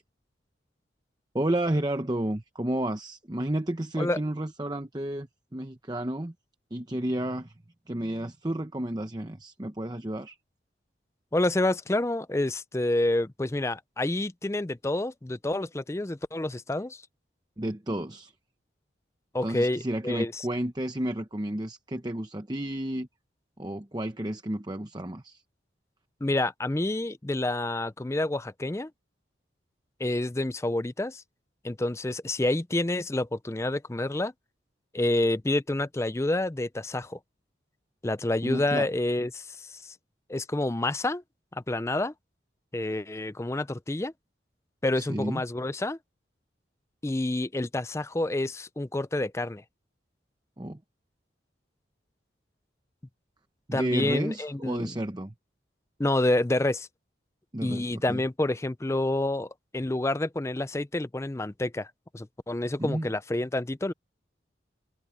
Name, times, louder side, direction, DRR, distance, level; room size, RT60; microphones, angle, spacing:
voice 1, 1.3-6.3 6.7-7.5 7.9-10.4 17.6-18.3 19.4-23.1 23.6-25.4 38.4-38.9 45.0-45.4 50.6-50.8 53.7-55.3 57.5-58.2 62.8-63.1, right 1 dB, 20° right, 0.8 m, -31 dB
voice 2, 11.3-17.0 19.3-20.5 26.2-28.9 30.0-31.2 31.6-34.3 34.9-37.2 38.0-39.9 40.3-41.2 41.5-42.1 42.7-44.1 44.8-46.0 47.0-49.6 53.7-54.9 56.0-56.9 57.6-63.9, left 2 dB, 15° left, 0.4 m, -28 dB
open air
head